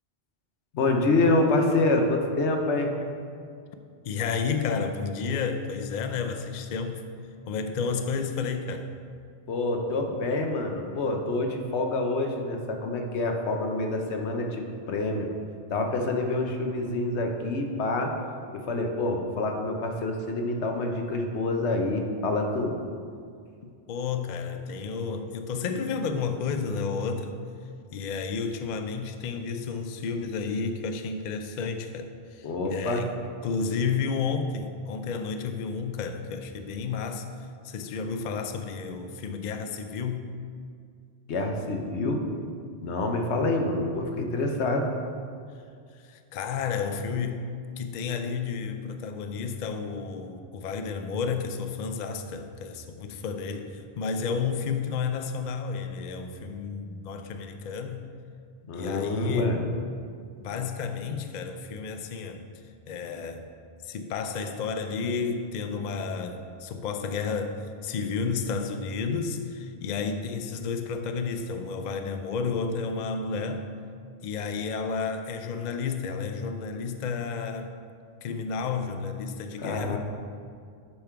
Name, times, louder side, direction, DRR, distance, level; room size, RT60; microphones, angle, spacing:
voice 1, 0.7-2.9 9.5-15.3 15.7-18.1 18.5-22.7 32.4-33.1 41.3-42.2 42.8-44.9 58.7-59.6 79.6-80.0, left 2 dB, 75° left, 3 dB, 1.1 m, -27 dB
voice 2, 4.0-7.1 7.5-8.9 23.6-27.4 27.9-33.1 33.4-37.3 37.6-40.3 46.1-47.4 47.8-58.1 58.7-59.6 60.4-62.4 62.9-63.5 63.8-73.7 74.2-77.7 78.2-80.0, left 5 dB, 55° left, 7 dB, 0.5 m, -31 dB
11.0 x 3.7 x 4.5 m, 2.3 s
omnidirectional pair, 1.2 m